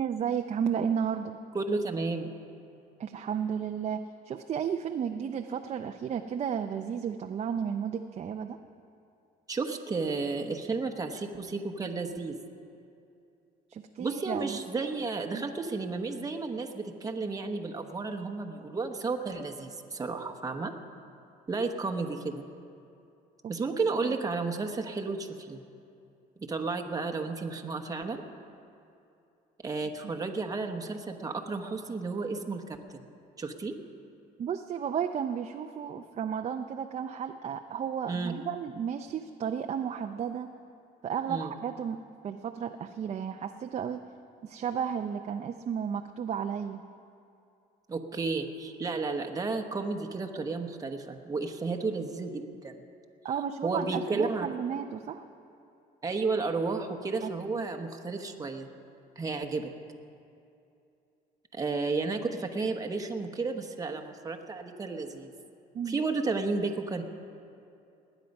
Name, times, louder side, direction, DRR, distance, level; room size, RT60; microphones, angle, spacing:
voice 1, 0.0-1.4 3.0-8.6 13.7-14.6 15.3-15.5 23.4-23.5 23.9-24.1 34.4-40.6 41.0-44.0 44.4-46.8 53.2-55.2 57.2-57.7 65.7-66.0, right 7 dB, 40° right, 5 dB, 0.5 m, -33 dB
voice 2, 1.5-2.3 9.5-12.4 14.0-20.7 21.5-22.4 23.5-25.6 26.4-28.2 29.6-32.6 32.9-33.0 33.4-33.7 38.1-38.4 41.3-41.5 47.9-52.8 53.6-54.5 56.0-58.7 59.2-59.7 61.5-65.3 65.9-67.0, right 3 dB, 20° right, 4 dB, 1.0 m, -32 dB
20.0 x 9.1 x 5.4 m, 2.6 s
cardioid pair, 110°, 17 cm